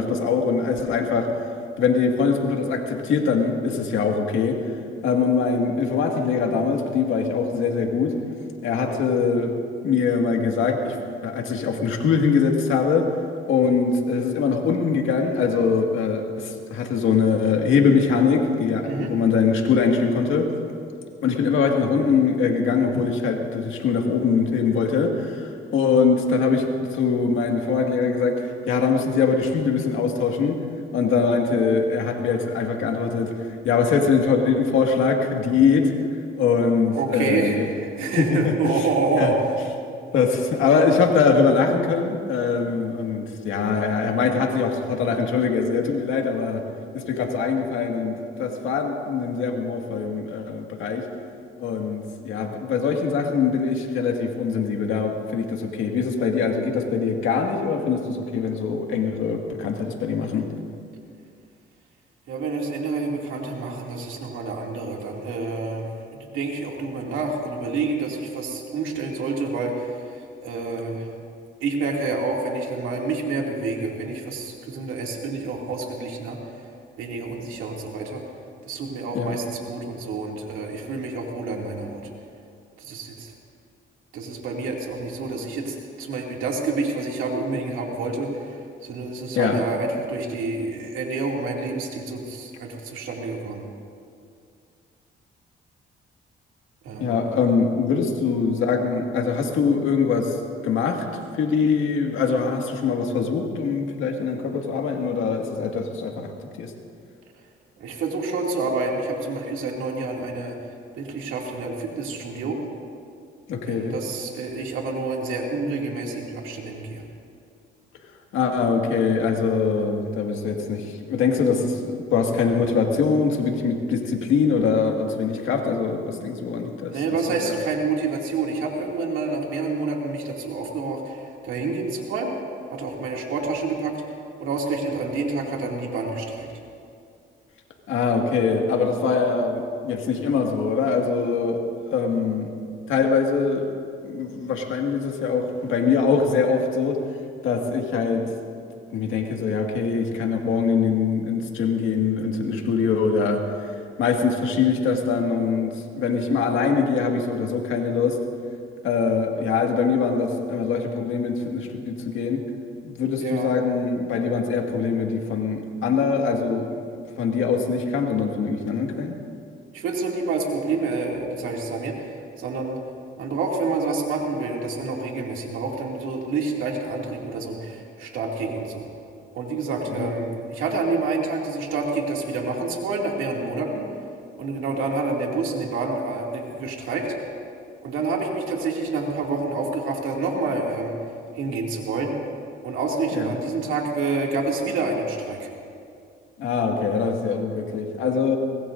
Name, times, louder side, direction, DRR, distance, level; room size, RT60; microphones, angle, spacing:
voice 1, 0.0-1.3 1.8-4.6 5.0-8.2 8.6-9.6 9.8-11.0 11.2-13.2 13.5-20.5 21.2-30.6 30.9-35.9 36.4-37.7 38.2-38.9 39.2-39.3 40.1-46.7 46.9-51.1 51.6-60.5 79.1-79.4 89.3-89.6 97.0-100.4 100.6-101.1 101.3-106.3 106.6-106.7 113.5-114.0 118.3-127.0 127.3-127.6 137.9-141.6 141.9-142.5 142.9-143.7 144.0-147.0 147.4-148.3 148.9-158.2 158.8-162.4 162.8-166.8 167.2-169.1 180.0-180.1 193.1-193.3 196.4-198.4, left 5 dB, 85° left, 2 dB, 1.9 m, -23 dB
voice 2, 36.9-39.6 62.3-71.1 71.6-76.4 77.0-78.2 78.7-82.0 82.8-83.3 84.1-93.7 96.8-97.2 107.8-110.5 111.0-112.6 113.7-117.0 126.9-132.3 132.7-134.0 134.4-136.5 163.2-163.5 169.7-172.8 173.2-178.9 179.3-183.9 184.4-187.1 187.8-190.9 191.3-192.1 192.6-195.5, right 3 dB, 90° right, -1 dB, 2.5 m, -28 dB
23.5 x 20.5 x 2.6 m, 2.3 s
cardioid pair, 90°, 20 cm